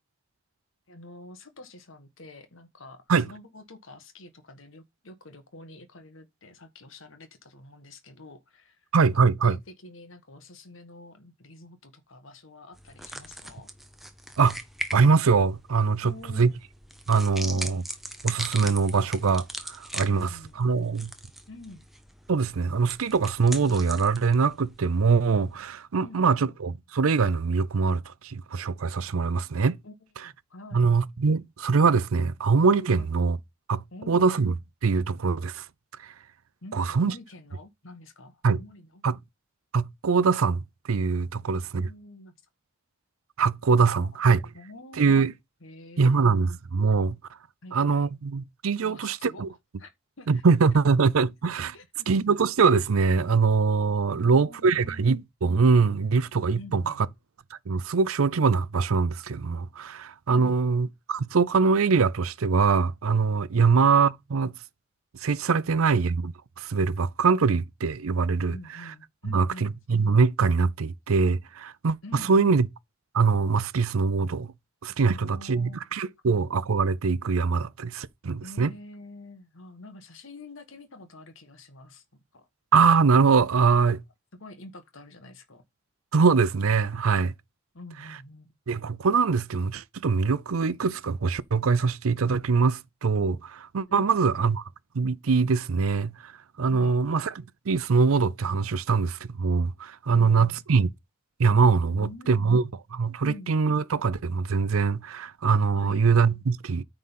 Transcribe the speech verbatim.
あの、サトシさんって、なんか、はい。スノボとかスキーとかでりょよく旅行に行かれるってさっきおっしゃられてたと思うんですけど、はい、はい、はい。具体的になんかおすすめのリゾートとか場所はあったりしますか？あ、ありますよ。あの、ちょっとぜひ、おあのーおすすめの場所があります。あの、うん。そうですね。あの、スキーとかスノーボードをやられなくても、んまあ、うん。ちょっと、それ以外の魅力もある土地、ご紹介させてもらいますね。おはい。あの、でそれはですね、青森県の八お甲田山っていうところです。ご存知青森ですか？県の何ですか？はい。青森のは八甲田山っていうところですね。おなんですか？八甲田山。はい。っておー、いう山へえ。なんですけども、はいはい。あの、スキー場としては、おおスキー場としてはですね、あの、ロープウェイがいっぽん、リフトが1うん。本かかったり、すごく小規模な場所なんですけれども、あうん。の、活動可能エリアとしては、あの、山、整地されてない山を滑るバックカントリーって呼ばれるうん。うん。うん。アクティビティのメッカになっていて、まあ、うんそういう意味で、あの、まあ、スキー、スノーボード好きな人たちがお結構憧れていく山だったりするんでー、すね。えー、あ、なんか写真だけ見たことある気がします。なんか、ああ、なるほど。ああ、すごいインパクトあるじゃないですか。そうですね。はい。うんうんで、ここなんですけども、ちょちょっと魅力いくつかご紹介させていただきますと、まあ、うん。まず、あの、アクティビティですね。あはい。の、まあ、さっきスキー、スノーボードって話をしたんですけども、あの、うん。夏に山を登ってうん。も、あの、トレッキうん。ングとかでも全然、あの、はい。雄大な景色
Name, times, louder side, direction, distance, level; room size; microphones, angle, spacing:
voice 1, 0.9-13.7 16.0-16.5 20.0-20.6 21.5-21.9 26.0-26.5 29.8-30.9 32.9-33.2 33.9-34.3 36.6-39.0 41.8-42.3 43.8-44.1 44.5-45.3 45.6-46.3 47.6-48.1 48.8-49.4 49.8-49.9 50.2-50.4 51.7-51.8 54.1-55.1 56.5-57.1 60.3-60.6 63.5-63.8 68.5-69.8 72.0-72.6 75.1-75.8 78.4-82.0 82.3-82.5 84.4-85.6 87.7-88.5 93.9-94.4 96.7-97.0 100.1-100.6 101.9-102.6 103.2-103.6 105.7-106.1, left 2 dB, 70° left, 1.5 m, -46 dB
voice 2, 8.9-9.6 14.4-14.6 14.9-16.5 17.1-17.8 18.2-21.1 22.3-29.8 30.7-33.4 33.7-34.5 34.8-35.6 36.0-36.1 36.7-37.1 38.4-38.6 39.0-39.2 39.7-41.9 43.4-44.4 45.0-45.3 46.0-47.2 47.7-49.5 50.3-51.7 52.1-56.9 57.5-64.5 65.2-68.6 69.3-72.7 73.1-74.5 74.8-78.7 82.7-84.0 86.1-87.3 88.7-94.6 94.9-96.3 96.6-100.9 101.4-102.6 102.9-106.8, right 5 dB, 90° right, 0.6 m, -23 dB
sound 1, 12.7-25.6, right 1 dB, ahead, 0.8 m, -40 dB
9.4 x 3.9 x 5.7 m
head